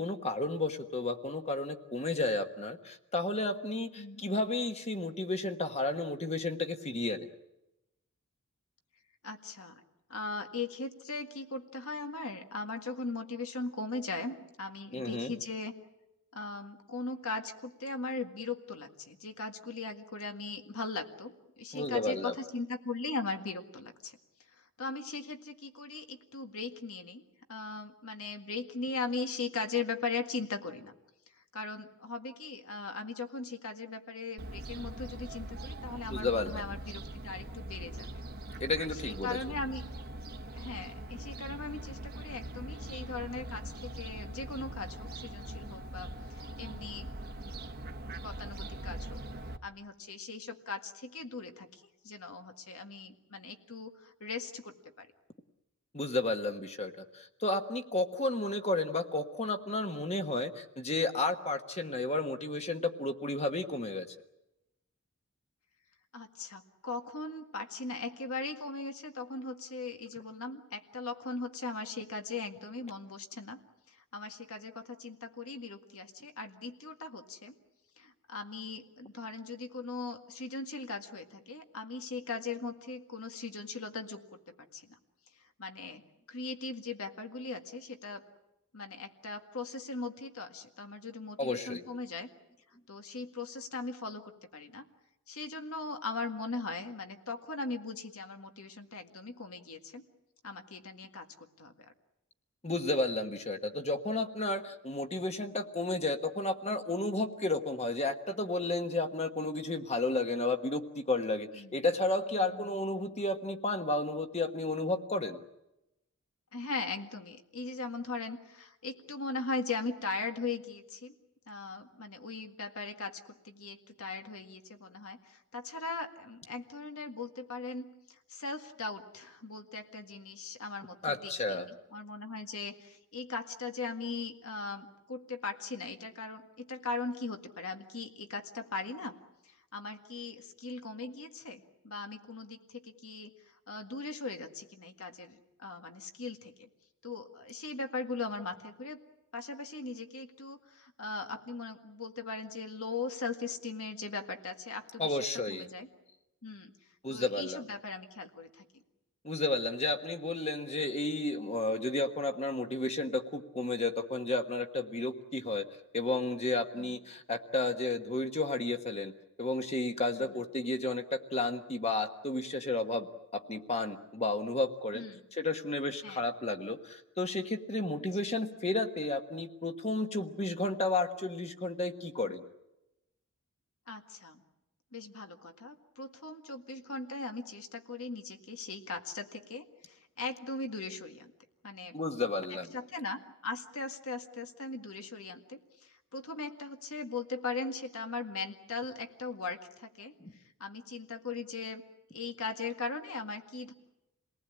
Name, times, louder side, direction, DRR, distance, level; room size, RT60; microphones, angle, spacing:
voice 1, 0.0-7.3 14.9-15.3 21.7-22.3 36.1-36.6 38.6-39.4 55.9-64.1 91.4-91.8 102.6-115.4 131.0-131.7 155.0-155.6 157.0-157.6 159.2-165.6 165.9-169.1 169.4-175.0 175.3-182.4 191.9-192.7 200.2-200.3, left 2 dB, 30° left, 7 dB, 1.3 m, -32 dB
voice 2, 9.2-9.8 10.1-15.7 16.3-24.2 24.6-27.2 27.5-30.9 31.4-38.2 39.1-39.8 40.5-47.4 48.1-49.2 49.6-55.1 66.1-73.6 73.9-77.6 78.0-84.2 84.5-85.0 85.6-86.0 86.3-88.2 88.7-92.3 92.9-94.2 94.5-94.9 95.3-100.0 100.4-101.7 111.5-111.9 112.3-112.7 116.5-121.1 121.5-139.2 139.4-143.3 143.7-146.7 147.0-149.0 149.3-155.9 156.4-156.7 157.1-158.8 166.8-167.0 170.1-170.4 174.9-175.2 176.0-176.2 183.9-184.4 184.9-191.3 191.6-192.0 192.7-201.8 202.1-203.7, left 3 dB, 75° left, 6 dB, 1.9 m, -39 dB
Fowl, 34.4-49.6, right 1 dB, 45° right, 1.0 m, -42 dB
27.5 x 19.0 x 8.7 m, 0.92 s
head